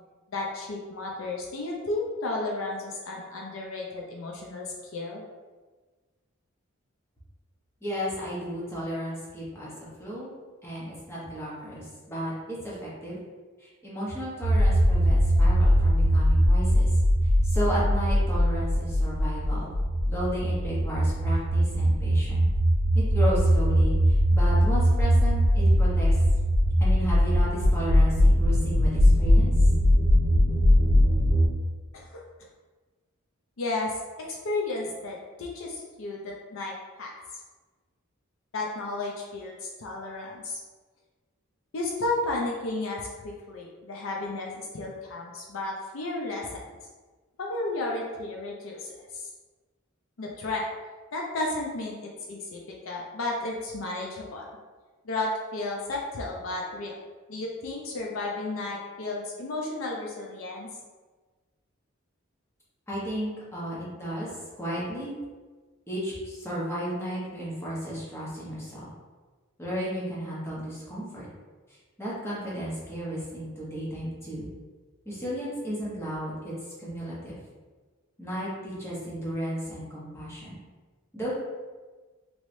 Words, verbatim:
that shift matters. Do you think tolerance is an underrated emotional skill? Yes, I do. Tolerance keep us afloat, and it's not glamorous, but it's effective. Emotional tolerance prevents spiral from becoming crisis. So at night, tolerance is survival. Building it requires practice and patience. It grows slowly, but once present, it protects. I mean, have you noticed tolerance increasing with experience? Yes, experience that teaches you that night paths. That knowledge builds tolerance. You stop panicking as quickly. The heaviness still comes, but fear lessens. Familiarity reduces the threat. That doesn't mean it's easy, because, but it's manageable. Growth feels subtle but real. Do you think surviving night builds emotional resilience? I think uh, it does quietly. Each survive night reinforces trust in yourself. Learning you can handle discomfort. That confidence carries into daytime too. Resilience isn't loud, it's cumulative. Night teaches endurance and compassion. Though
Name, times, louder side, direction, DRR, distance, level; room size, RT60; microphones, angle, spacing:
voice 1, 0.3-5.2 31.9-32.2 33.6-37.1 38.5-40.6 41.7-46.6 47.4-49.3 50.2-50.7 51.1-54.5 55.0-57.0 57.3-60.7, left 2 dB, 65° left, -2 dB, 0.5 m, -33 dB
voice 2, 7.8-10.3 10.6-12.8 13.0-13.2 13.6-16.9 17.4-19.7 20.1-22.4 22.9-26.1 26.6-29.5 62.9-64.3 64.6-65.1 65.9-68.9 69.6-71.3 72.0-74.5 75.1-76.5 76.8-77.4 78.2-80.6 81.1-81.3, equal, 10° left, -7 dB, 0.9 m, -33 dB
sound 1, 14.4-31.5, equal, 75° right, 0.7 m, -21 dB
3.1 x 3.0 x 2.6 m, 1.3 s
head